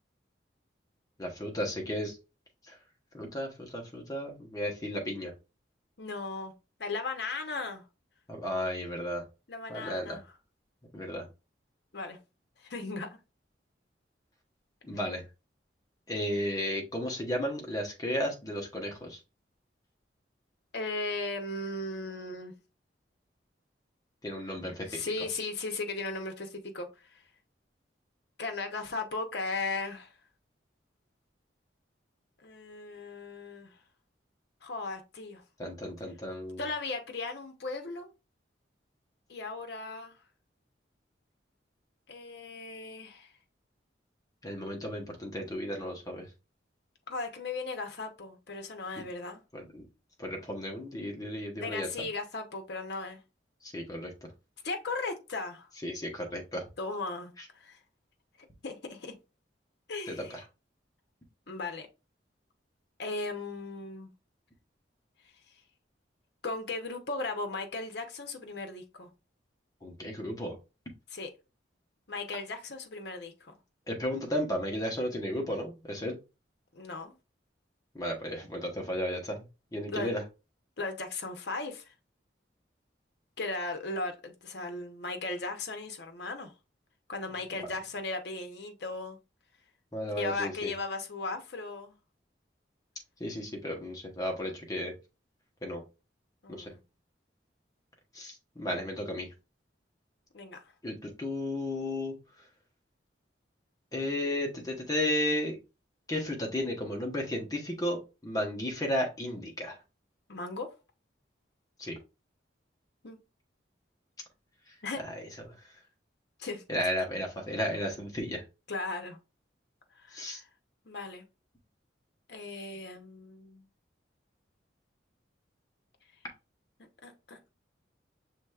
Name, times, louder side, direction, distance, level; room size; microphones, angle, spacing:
voice 1, 1.2-2.2 2.6-2.8 3.1-5.3 8.3-9.2 9.7-10.2 10.9-11.3 14.8-15.2 16.1-19.2 24.2-24.9 35.6-36.6 44.4-46.3 49.5-49.9 50.2-52.1 53.6-54.1 55.8-56.7 60.1-60.4 69.8-70.6 73.9-76.1 77.9-79.4 79.7-80.2 87.6-87.7 89.9-90.7 93.2-94.9 95.6-95.8 96.5-96.7 98.1-99.3 100.8-102.1 103.9-105.6 106.1-108.0 108.2-109.8 111.8-112.0 115.0-115.1 116.7-118.4 120.1-120.4, left 1 dB, 20° left, 1.0 m, -34 dB
voice 2, 6.0-6.5 6.8-7.8 9.5-10.2 11.9-12.2 12.6-13.2 20.7-22.6 24.7-27.2 28.4-30.1 32.4-33.8 34.6-35.4 36.6-38.1 39.3-40.2 42.1-43.3 47.1-49.4 51.6-53.2 54.6-55.7 56.8-57.8 58.6-59.1 59.9-60.4 61.5-61.9 63.0-64.1 66.4-69.1 71.1-71.3 72.1-73.5 76.7-77.2 79.9-80.1 80.8-81.9 83.4-86.5 87.1-89.2 90.2-91.9 96.4-96.8 100.3-100.6 110.3-110.7 113.0-113.2 114.8-115.0 116.4-116.6 118.7-119.2 119.9-120.5 120.9-121.2 122.3-123.7 126.8-127.5, left 3 dB, 60° left, 0.8 m, -37 dB
6.1 x 3.2 x 2.4 m
head